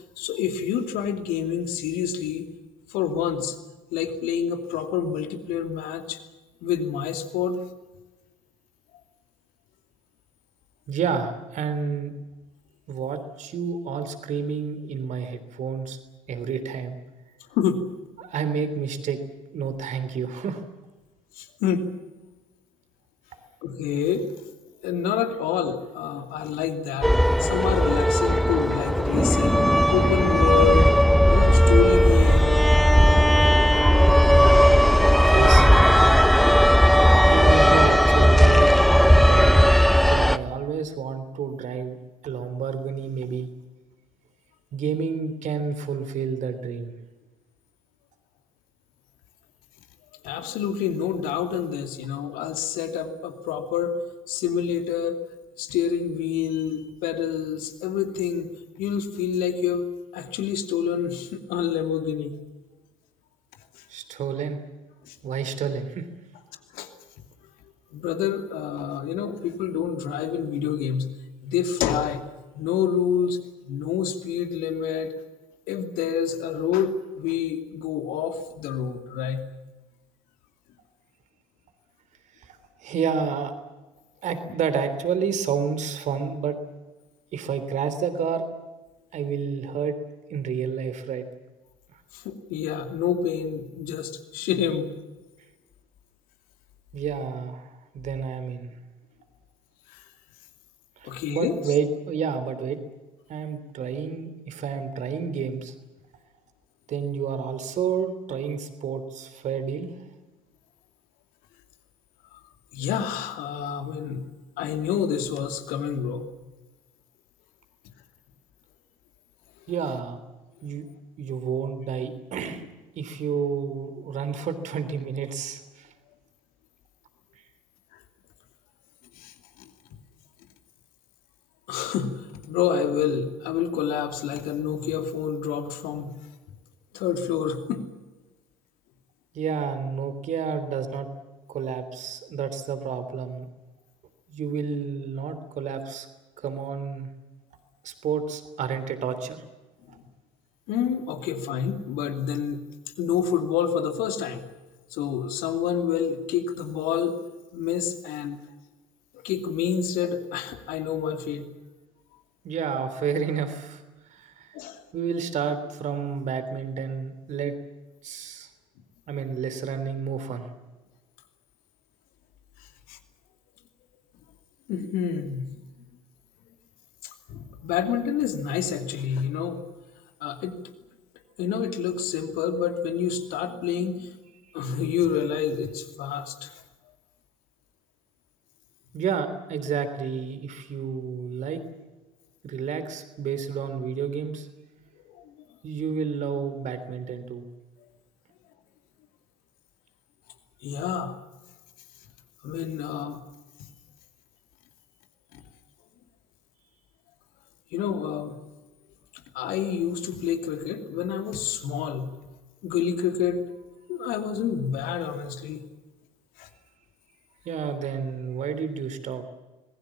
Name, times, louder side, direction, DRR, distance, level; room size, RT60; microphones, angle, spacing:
voice 1, 0.2-2.5 2.9-3.6 3.9-6.2 6.6-7.6 17.5-17.8 21.4-21.9 23.6-24.3 24.8-30.9 31.3-32.7 36.9-37.0 50.2-54.0 54.3-55.2 55.6-59.8 60.1-62.4 63.8-63.9 65.1-65.2 66.7-66.9 67.9-71.1 71.4-72.2 72.5-73.4 73.7-75.1 75.7-79.4 92.1-94.9 99.9-100.0 101.0-101.6 112.3-112.4 112.7-114.3 114.6-116.3 129.2-129.7 131.7-136.1 136.9-137.9 150.7-152.6 153.0-154.4 154.9-157.2 157.5-158.4 159.1-161.5 164.5-164.8 172.9-173.0 174.7-175.5 177.0-179.6 180.2-180.6 181.4-184.1 184.5-186.5 195.0-195.2 200.6-201.1 202.4-203.2 207.7-208.4 209.3-212.1 212.6-213.5 213.9-215.6 216.4-216.5, left 8 dB, 55° left, 6 dB, 2.7 m, -28 dB
voice 2, 10.9-12.1 12.9-16.0 16.3-17.0 18.2-19.2 19.5-20.6 34.3-34.9 35.2-36.2 37.2-38.7 39.1-39.7 40.1-42.0 42.2-43.5 44.7-46.9 63.9-64.6 65.2-66.1 82.4-83.5 84.2-86.6 87.3-88.5 89.1-90.0 90.3-91.2 96.9-98.7 101.0-102.8 103.3-105.7 106.9-109.9 119.7-120.2 120.6-120.8 121.2-122.7 122.9-125.9 139.3-141.1 141.5-143.5 144.3-146.1 146.4-147.1 147.8-149.4 162.4-163.8 164.1-164.5 164.9-167.5 168.0-168.5 169.1-170.5 188.9-191.6 192.4-194.5 195.6-197.5 217.4-219.2, right 6 dB, 45° right, 10 dB, 3.4 m, -30 dB
sound 1, 27.0-40.4, equal, ahead, 1.0 m, -17 dB
26.0 x 21.0 x 7.4 m, 1.1 s
figure-of-eight pair, 60°, 17 cm